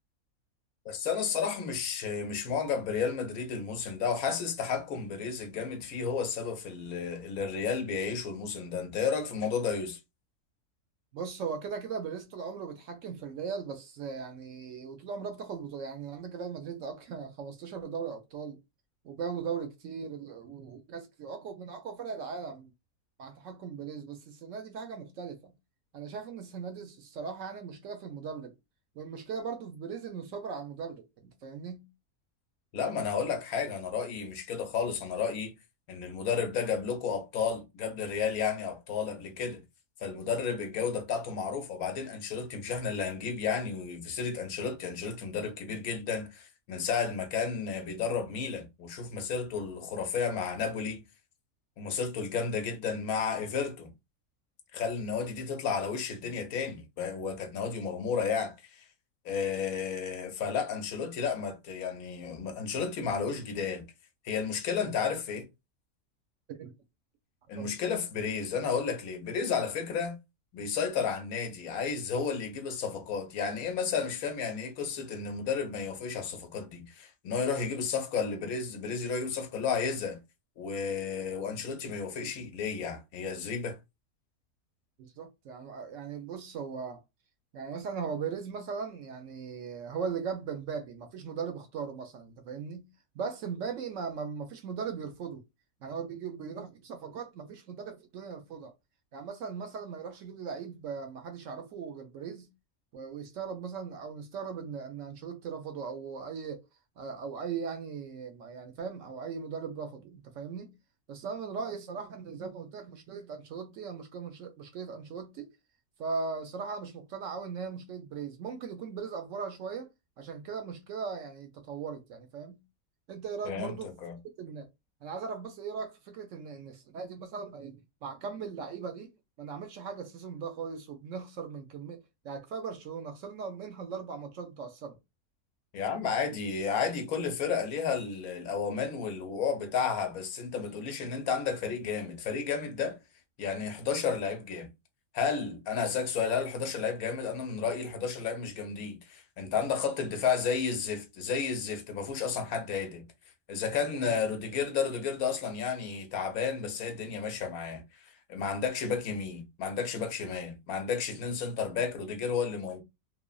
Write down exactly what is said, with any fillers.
بس انا الصراحه مش مش معجب بريال مدريد الموسم ده، وحاسس تحكم بيريز الجامد فيه هو السبب في اللي اللي الريال بيعيشه الموسم ده. انت ايه رايك في الموضوع ده يا يوسف؟ بص، هو كده كده بيريز طول عمره بيتحكم في الريال، بس يعني وطول عمرها بتاخد بطولة. يعني عندك ريال مدريد ده أك- خمستاشر دوري أبطال، وبياخدوا دوري كتير وكاس كتير، أقوى من أقوى فرق العالم مع تحكم بيريز. بس السنة دي في حاجة مختلفة. أنا شايف إن السنة دي الصراحة يعني المشكلة في المدرب، والمشكلة برضو في بيريز إنه صبر على المدرب. أنت فاهمني؟ لا، ما انا هقول لك حاجه، انا رايي مش كده خالص. انا رايي ان المدرب ده جاب لكم ابطال، جاب للريال يعني ابطال قبل كده، فالمدرب الجوده بتاعته معروفه. وبعدين انشيلوتي مش احنا اللي هنجيب يعني في سيره انشيلوتي. انشيلوتي مدرب كبير جدا من ساعه ما كان بيدرب ميلان، وشوف مسيرته الخرافيه مع نابولي ومسيرته الجامده جدا مع ايفرتون. خلي النوادي دي تطلع على وش الدنيا تاني، وكانت نوادي مغموره يعني. آه، فلا انشيلوتي، لا ما ت- يعني ما- انشيلوتي ما علوش جدال. هي المشكله انت عارف في ايه؟ المشكله في بيريز. انا هقول لك ليه. بيريز على فكره بيسيطر على النادي، عايز هو اللي يجيب الصفقات. يعني ايه مثلا؟ مش فاهم يعني ايه قصه ان المدرب ما يوافقش على الصفقات دي، ان هو يروح يجيب الصفقه اللي بيريز بيريز يروح يجيب الصفقه اللي هو عايزها، و... وانشيلوتي ما يوافقش ليه؟ يعني هي زريبه. بالظبط. يعني يعني بص، هو يعني مثلا هو بيريز مثلا، يعني هو اللي جاب مبابي، ما فيش مدرب اختاره مثلا. انت فاهمني؟ بس مبابي ما, ما, ما فيش مدرب يرفضه. يعني هو بيجي بيروح يجيب صفقات ما فيش مدرب في الدنيا يرفضها. يعني مثلا مثلا ما يروحش يجيب لعيب ما حدش يعرفه غير بيريز، و- ويستغرب مثلا، او نستغرب ان ان انشيلوتي رفضه، او اي او اي يعني يعني فاهم، او اي مدرب رفضه. انت فاهمني؟ بس انا من رايي الصراحه ان زي ما قلت لك مشكله انشيلوتي هي مشكله مش مشكله انشيلوتي. فصراحه انا مش مقتنع قوي ان هي مشكله بريز. ممكن يكون بريز افورها شويه، عشان كده المشكله يعني تطورت. يعني فاهم؟ انت ايه رايك برضو فهمتك، في اه. فكره ان، انا عايز اعرف بس ايه رايك في فكره ان ان السنه دي مثلا مع كم اللعيبه دي ما نعملش حاجه السيزون ده خالص، وبنخسر من كميه. يعني كفايه برشلونه خسرنا منها الاربع ماتشات بتوع السنه. يا عم عادي عادي، كل فرقة ليها ال- الأومان والوقوع بتاعها. بس أنت ما تقوليش إن أنت عندك فريق جامد. فريق جامد ده يعني حداشر لعيب جامد. هل أنا هسألك سؤال، هل حداشر لعيب جامد؟ أنا من رأيي ال حداشر لعيب مش جامدين. أنت عندك خط الدفاع زي الزفت زي الزفت، ما فيهوش أصلا حد عادل. إذا كان روديجير ده روديجير ده أصلا يعني تعبان، بس هي الدنيا ماشية معاه. ما عندكش باك يمين، ما عندكش باك شمال، ما عندكش اتنين سنتر باك. روديجير هو اللي موجود.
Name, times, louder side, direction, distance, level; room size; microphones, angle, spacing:
voice 1, 0.9-10.0 32.7-35.6 35.9-39.6 40.0-51.0 51.8-53.9 54.7-58.8 59.2-63.9 64.2-65.5 67.5-70.2 70.5-80.2 80.6-83.8 123.4-123.8 124.0-124.2 135.7-143.0 143.4-144.7 145.1-153.1 153.5-162.8, left 6 dB, 75° left, 1.1 m, -32 dB
voice 2, 11.1-18.6 19.0-22.7 23.2-25.5 25.9-28.6 29.0-31.9 66.5-66.7 67.6-67.7 85.0-87.0 87.5-92.9 93.1-95.4 95.8-98.7 99.1-102.5 102.9-106.6 107.0-110.7 111.1-115.5 116.0-119.9 120.2-122.6 123.1-124.0 124.4-124.7 125.0-129.1 129.4-135.0 153.9-154.2, right 6 dB, 70° right, 0.8 m, -39 dB
3.2 x 2.1 x 2.2 m
omnidirectional pair, 1.5 m